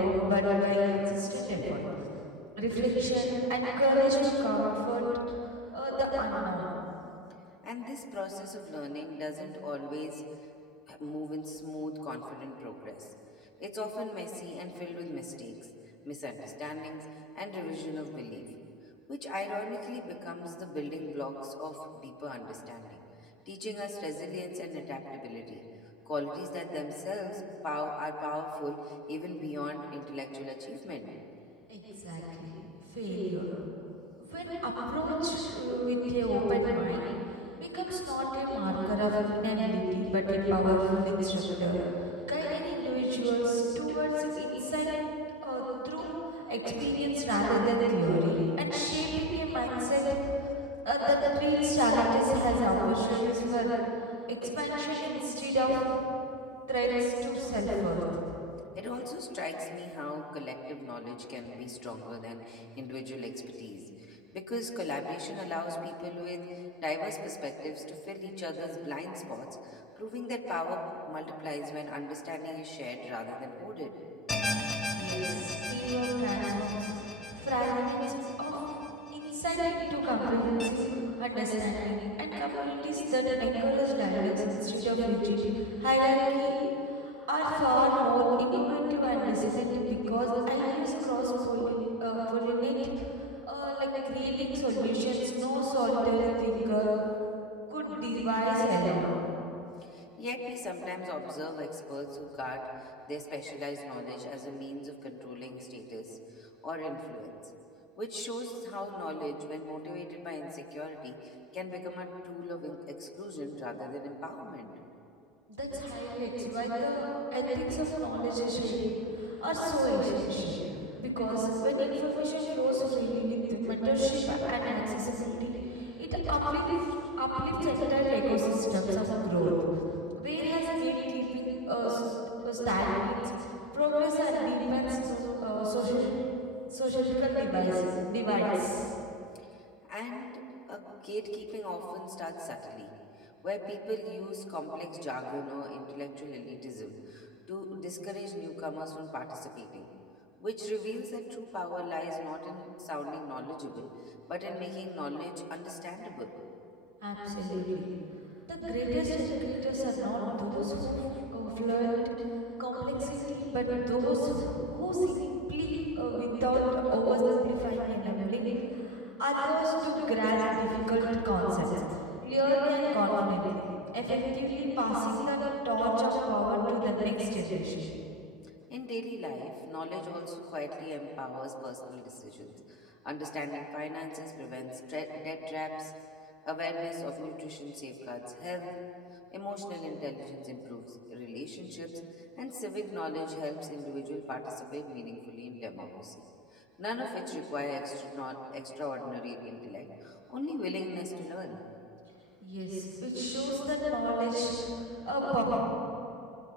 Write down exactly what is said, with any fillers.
but by consistent effort, reflection and courage to comfort uh, the unknown. And this process of learning doesn't always move in smooth, confident progress. It's often messy and filled with mistakes, misunderstandings, and revision of belief, which ironically becomes the building blocks of deeper understanding, teaching us resilience and adaptability, qualities that themselves pow- are powerful even beyond intellectual achievement. Exactly. Failure, when approached with a open mind, becomes not a marker of inability but a powerful instructor, guiding individuals towards insight uh, through experience rather than theory, and shaping a mindset uh, that treats challenges as opportunities for expansion instead of threats to self-worth. It also strikes me how collective knowledge can be stronger than individual expertise because collaboration allows people with diverse perspectives to fill each other's blind spots, proving that power multiplies when understanding is shared rather than hoarded. Yes, teamwork transforms fragments of insight into comprehensive understanding, and communities that encourage dialogues instead of rigid hierarchy are far more innovative and resilient because ideas cross pollinate, uh, like creating solutions no solitary thinker could devise alone. Yet we sometimes observe experts who guard their specialized knowledge as a means of controlling status or influence, which shows how knowledge, when motivated by insecurity, can become a tool of exclusion rather than empowerment. That's highlights why the ethics of knowledge sharing are so essential. Because when information flows freely with mentorship and accessibility, it uplifts, uplifts entire ecosystems of growth. Whereas gatekeeping uh, stagnates progress and deepens uh, social, social divides. divides. And uh, gatekeeping often starts subtly, where people use complex jargon or intellectual elitism to discourage newcomers from participating, which reveals that true power lies not in sounding knowledgeable, but in making knowledge understandable. Absolutely. The greatest educators are not those who flirt complexity, but those who simply, uh, without oversimplifying and enabling others to grasp difficult concepts clearly and confidently, effectively passing the torch of power to the next generation. In daily life, knowledge also quietly empowers personal decisions. Understanding finances prevents tre- debt traps, awareness of nutrition safeguards health, emotional intelligence improves relationships, and civic knowledge helps individuals participate meaningfully in democracy. None of which require extra, not extraordinary intellect, only willingness to learn. Yes, which shows that knowledge, uh,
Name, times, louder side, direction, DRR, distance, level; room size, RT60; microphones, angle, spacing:
voice 1, 0.0-1.8 2.6-5.4 5.7-6.8 31.7-32.5 32.9-33.5 34.2-37.1 37.6-44.9 45.4-50.0 50.3-50.5 50.8-53.7 54.0-55.9 56.7-58.2 75.0-78.7 79.1-86.6 86.9-96.9 97.7-99.1 115.5-117.0 117.3-129.8 130.2-132.0 132.4-133.3 133.7-136.1 136.7-138.8 157.0-157.8 158.4-162.0 162.6-173.6 173.9-177.8 202.4-205.4, equal, 75° right, -3 dB, 7.2 m, -30 dB
voice 2, 1.6-2.4 7.6-10.2 10.9-13.1 13.4-15.7 16.0-18.5 19.1-25.6 26.1-31.1 58.8-74.0 99.8-107.4 108.0-114.7 139.9-142.9 143.2-149.9 150.4-156.4 178.7-185.9 186.5-188.9 189.3-192.0 192.4-196.1 196.5-201.6, left 1 dB, 45° left, 0 dB, 3.8 m, -39 dB
sound 1, 74.3-79.5 79.9-80.0 80.6-80.7, left 2 dB, 25° left, 3.5 m, -36 dB
27.5 x 27.0 x 4.3 m, 2.6 s
figure-of-eight pair, 70°, 0 cm